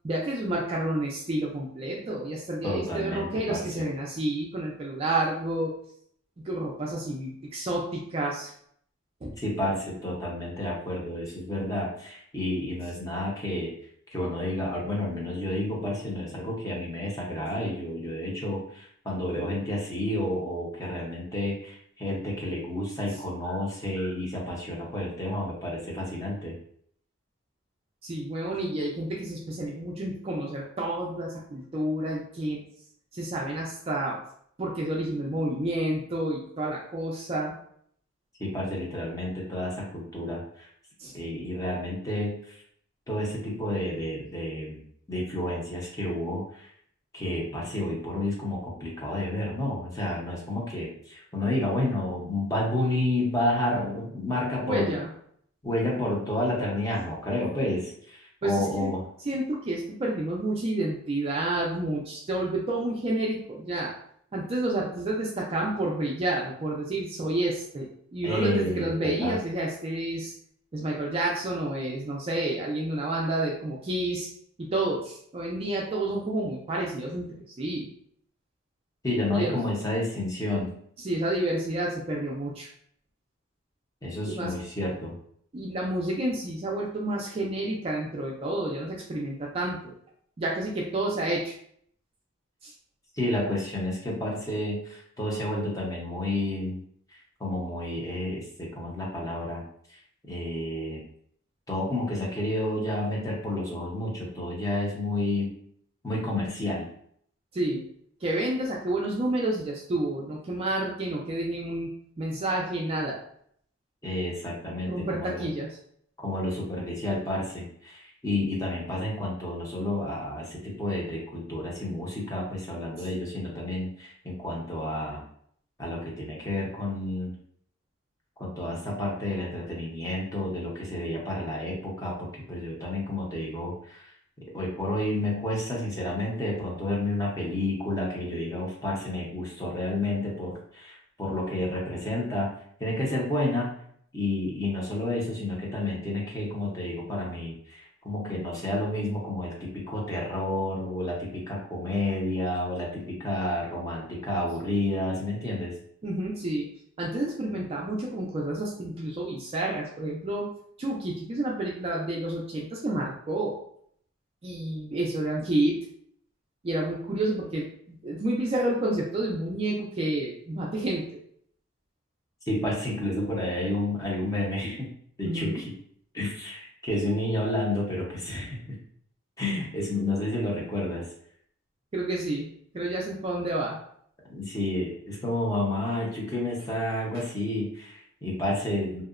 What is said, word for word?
Vea que es marcaron un estilo completo, y hasta el día de hoy usted ve Totalmente, rockeros que se ven así, con el pelo largo, y con ropas así exóticas. Sí, parce, totalmente de acuerdo, eso es verdad. Y, y no es nada que, que uno diga, al- bueno, al menos yo digo, parce, no es algo que a mí me desagrada. Y yo, yo de hecho, cuando veo gente así o, o que realmente gente que le gusta y conoce y se apasiona por el tema, me parece fascinante. Sí, weón, y hay gente que se especializa mucho en conocer toda esa cultura y que se saben hasta por qué se originó el movimiento y toda la cosa. Sí, parce, literalmente toda esa cultura y, y realmente todo ese tipo de, de, de, de influencias que hubo que, parce, hoy por hoy es como complicado de ver, ¿no? O sea, no es como que uno diga, bueno, Bad Bunny va a dejar marca por Huella. huella por toda la eternidad, no creo, pues. Pues es que O, o siento que es que perdimos mucha identidad, mucho, se volvió todo muy genérico ya. Antes los artistas destacaban por brillar, por decir soy este, y uno los- desde que eh, los veía, epa, decía, este es, es Michael Jackson o es, no sé, alguien de una banda de como Kiss y todo. Hoy en día todos son como muy parecidos entre sí. sí, ya no hay como Dios, esa distinción, sí, esa diversidad se perdió mucho. eso Y es muy más, cierto. y la música en sí se ha vuelto más genérica dentro de todo, ya no se experimenta tanto, ya casi que todo se ha hecho. Sí, la cuestión es que, parce, todo se ha vuelto también muy, como muy, eh, este, ¿cómo es la palabra? Eh, Todo como que se ha querido ya meter por los ojos mucho, todo ya es muy, muy comercial. Sí, que venda, saque buenos números y ya estuvo. No que marque, no que deje un mensaje, nada. Eh, exactamente, Romper como lo, taquillas. como lo superficial, parce. Y, y también pasa en cuanto no solo a este tipo de, de culturas y música, pues hablando de ello, sino también en cuanto a, a lo que tiene que ver con con toda esta parte del entretenimiento, de lo que se veía para la época, porque pues yo también, como te digo, eh, hoy por hoy me cuesta sinceramente de pronto verme una película que yo diga, uff, parce, me gustó realmente por, por lo que representa. Tiene que ser buena y, y no solo eso, sino que también tiene que, como te digo, para mí, como que no sea lo mismo como el típico terror o la típica comedia o la típica romántica aburrida, ¿sí me entiendes? Ujú, sí. Antes experimentaba mucho con cosas hasta incluso bizarras. Por ejemplo, Chucky. Chucky es una película de los ochentas que marcó. Y eso era un hit. Y era muy curioso porque es muy bizarro el concepto de un muñeco que mate gente. Sí, parce, incluso por ahí hay un, hay un meme de Ujú. Chucky, que es un niño hablando, pero pues es, no sé si lo recuerdas. Creo que sí. Creo ya sé para dónde va. Sí, es como mamá, Chucky me está algo así, y parce,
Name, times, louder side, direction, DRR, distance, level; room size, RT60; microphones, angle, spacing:
voice 1, 0.0-5.7 6.4-8.5 9.2-9.3 23.1-23.2 28.0-32.6 33.1-34.2 34.6-37.5 41.0-41.1 54.7-55.1 58.4-58.9 59.3-63.9 64.3-70.3 70.7-74.3 74.6-77.9 79.3-79.6 81.0-82.7 84.3-84.5 85.5-89.9 90.4-91.5 92.6-92.7 107.5-107.8 108.2-111.9 112.2-113.2 114.9-115.8 156.0-156.7 157.0-160.5 160.8-163.6 164.4-165.8 166.6-171.0 175.2-175.6 181.9-182.5 182.7-183.8, right 1 dB, 30° right, -2 dB, 0.3 m, -30 dB
voice 2, 2.6-3.8 9.4-13.7 14.1-26.5 38.4-40.7 41.1-42.6 43.1-44.8 45.1-46.7 47.1-54.9 55.6-59.1 68.2-69.3 79.0-80.8 84.0-85.2 93.1-96.8 97.1-99.6 99.9-100.0 100.3-101.0 101.7-105.5 106.0-106.9 114.0-115.5 116.2-125.2 125.8-127.3 128.4-134.1 134.5-142.5 142.8-143.7 144.1-155.7 172.5-174.9 175.2-175.7 176.1-178.6 179.4-181.1 184.3-189.0, left 1 dB, 15° left, -4 dB, 0.6 m, -30 dB
2.7 x 2.1 x 2.4 m, 0.65 s
head